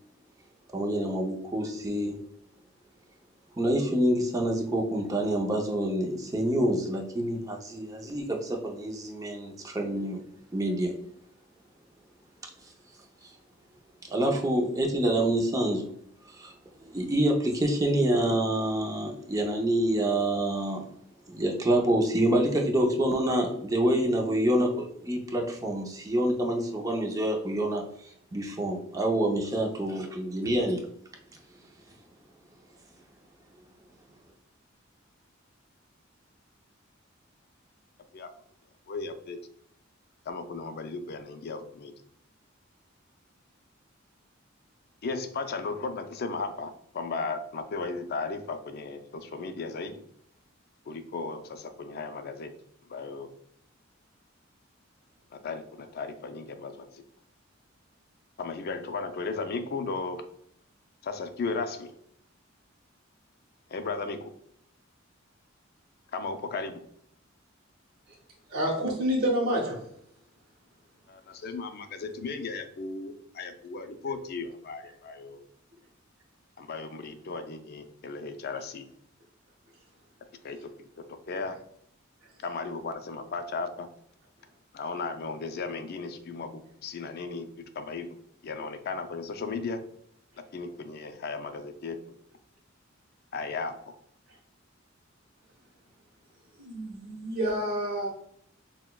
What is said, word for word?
pamoja na Mwabukusi. Kuna issue nyingi sana ziko huko mtaani ambazo ni say news lakini hazi hazi kabisa kwenye hizi mainstream media. Alafu eti dada Mnyisanzu, hii application ya ya nani ya ya Clubhouse imebadilika kidogo kwa sababu unaona the way ninavyoiona hii platform sioni kama jinsi nilikuwa nimezoea kuiona before, au wameshatuingilia ni. Yeah, wewe update kama kuna mabadiliko yanaingia automatic. Yes, Pacha ndio tulikuwa tunasema hapa kwamba tunapewa hizi taarifa kwenye social media zaidi kuliko sasa kwenye haya magazeti ambayo nadhani kuna taarifa nyingi ambazo hazipo. Kama hivi alitoka anatueleza Miku ndo sasa kiwe rasmi. Eh, brother Miku, kama upo karibu. Ah, kusinita na macho. Nasema magazeti mengi hayaku hayakuwa report hiyo habari ambayo ambayo mlitoa nyinyi L H R C katika hizo kilichotokea, kama alivyokuwa anasema Pacha hapa. Naona ameongezea mengine sijui Mwabukusi na nini vitu kama hivyo yanaonekana kwenye social media, lakini kwenye haya magazeti yetu hayapo. Ya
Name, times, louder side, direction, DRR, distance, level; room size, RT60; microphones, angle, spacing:
voice 1, 0.7-2.2 3.6-10.2 10.5-10.9 14.1-15.9 16.3-16.5 16.8-20.9 21.3-27.8 28.3-30.8, right 1 dB, 15° right, 1 dB, 0.6 m, -27 dB
voice 2, 38.9-39.4 40.3-41.9 45.0-50.0 50.9-52.5 52.9-53.3 55.3-57.0 58.4-60.2 61.0-61.9 63.7-64.3 66.1-66.8 71.1-75.4 76.6-78.8 80.4-80.7 81.3-81.6 82.4-83.9 84.7-87.5 87.8-88.1 88.4-89.8 90.5-92.0 93.3-93.8, left 4 dB, 50° left, 8 dB, 0.4 m, -35 dB
voice 3, 68.5-69.8 96.6-98.1, equal, 50° right, -5 dB, 1.0 m, -28 dB
5.8 x 2.2 x 2.2 m, 0.69 s
head